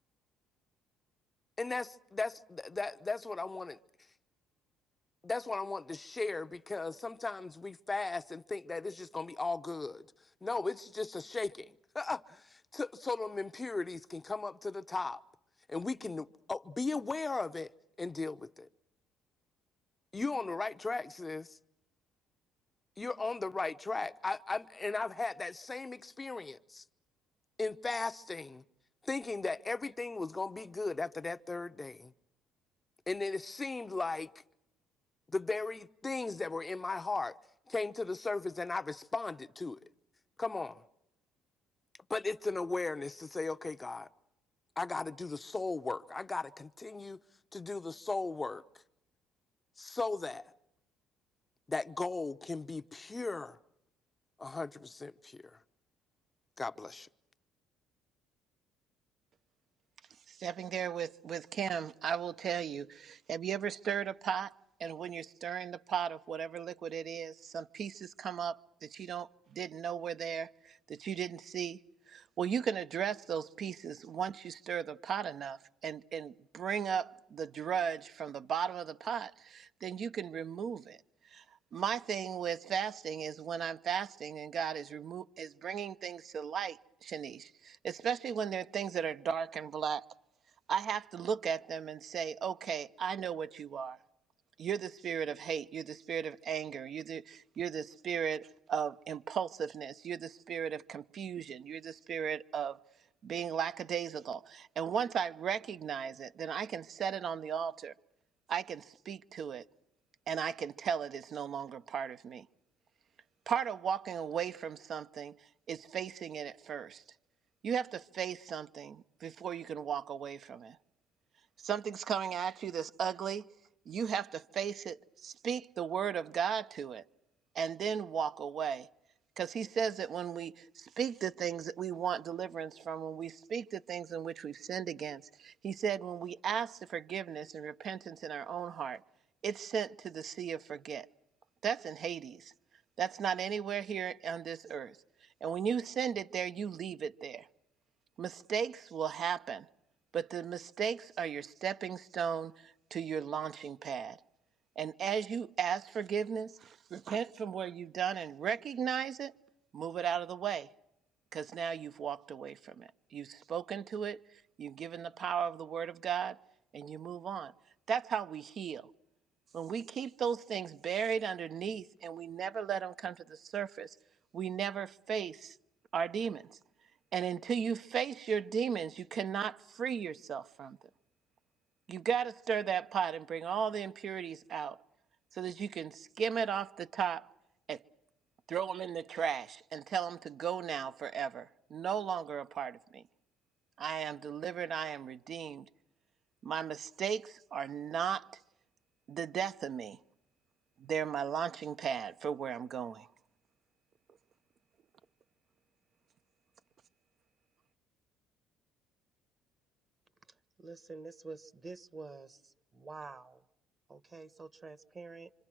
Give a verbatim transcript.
And that's that's that that's what I wanted. That's what I want to share, because sometimes we fast and think that it's just going to be all good. No, it's just a shaking. so them impurities can come up to the top, and we can be aware of it and deal with it. You're on the right track, sis. You're on the right track. I, I'm, and I've had that same experience in fasting, thinking that everything was going to be good after that third day. And then it seemed like the very things that were in my heart came to the surface and I responded to it. Come on. But it's an awareness to say, okay, God, I got to do the soul work. I got to continue to do the soul work so that that goal can be pure, one hundred percent pure. God bless you. Stepping there with, with Kim, I will tell you, have you ever stirred a pot? And when you're stirring the pot of whatever liquid it is, some pieces come up that you don't didn't know were there, that you didn't see. Well, you can address those pieces once you stir the pot enough and, and bring up the drudge from the bottom of the pot, then you can remove it. My thing with fasting is when I'm fasting and God is remo- is bringing things to light, Shanice, especially when there are things that are dark and black, I have to look at them and say, okay, I know what you are. You're the spirit of hate. You're the spirit of anger. You're the, you're the spirit of impulsiveness. You're the spirit of confusion. You're the spirit of being lackadaisical. And once I recognize it, then I can set it on the altar. I can speak to it, and I can tell it it's no longer part of me. Part of walking away from something is facing it at first. You have to face something before you can walk away from it. Something's coming at you that's ugly. You have to face it, speak the word of God to it, and then walk away. Because he says that when we speak the things that we want deliverance from, when we speak the things in which we've sinned against, he said when we ask for forgiveness and repentance in our own heart, it's sent to the sea of forget. That's in Hades. That's not anywhere here on this earth. And when you send it there, you leave it there. Mistakes will happen, but the mistakes are your stepping stone to your launching pad. And as you ask forgiveness, repent from where you've done and recognize it, move it out of the way, because now you've walked away from it. You've spoken to it, you've given the power of the word of God, and you move on. That's how we heal. When we keep those things buried underneath and we never let them come to the surface, we never face our demons. And until you face your demons, you cannot free yourself from them. You've got to stir that pot and bring all the impurities out so that you can skim it off the top and throw them in the trash and tell them to go now forever. No longer a part of me. I am delivered. I am redeemed. My mistakes are not the death of me. They're my launching pad for where I'm going. Listen, this was, this was, wow. Okay, so transparent.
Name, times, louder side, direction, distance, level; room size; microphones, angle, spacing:
voice 1, 1.6-3.8 5.2-10.1 10.4-15.2 15.7-17.7 18.0-18.7 20.1-21.6 23.0-26.8 27.6-28.6 29.0-32.1 33.1-34.3 35.3-37.4 37.7-39.8 40.4-40.8 42.1-44.1 44.8-47.2 47.5-48.6 49.8-50.5 51.7-53.6 54.4-55.6 56.6-57.1, left 3 dB, 25° left, 0.9 m, -37 dB
voice 2, 60.3-64.5 64.8-71.8 72.1-81.0 81.3-81.4 81.7-90.1 90.7-94.0 94.6-102.8 103.2-107.9 108.5-109.6 110.3-112.5 113.5-115.3 115.7-117.0 117.6-120.8 121.6-123.5 123.9-127.0 127.5-128.9 129.4-139.0 139.4-141.1 141.6-142.5 143.0-145.0 145.4-147.5 148.2-149.7 150.1-154.2 154.8-159.3 159.7-160.7 161.3-164.2 164.6-166.4 166.7-167.5 167.9-168.9 169.5-174.0 174.3-175.6 175.9-176.6 177.1-180.8 181.9-184.8 185.3-187.3 187.7-187.8 188.5-193.0 193.8-195.7 196.4-198.3 199.1-200.0 200.8-203.1, right 7 dB, 55° right, 0.8 m, -36 dB
voice 3, 210.3-213.4 213.9-215.3, right 3 dB, 35° right, 1.2 m, -48 dB
26.5 x 25.5 x 6.2 m
supercardioid pair, 75°, 0 cm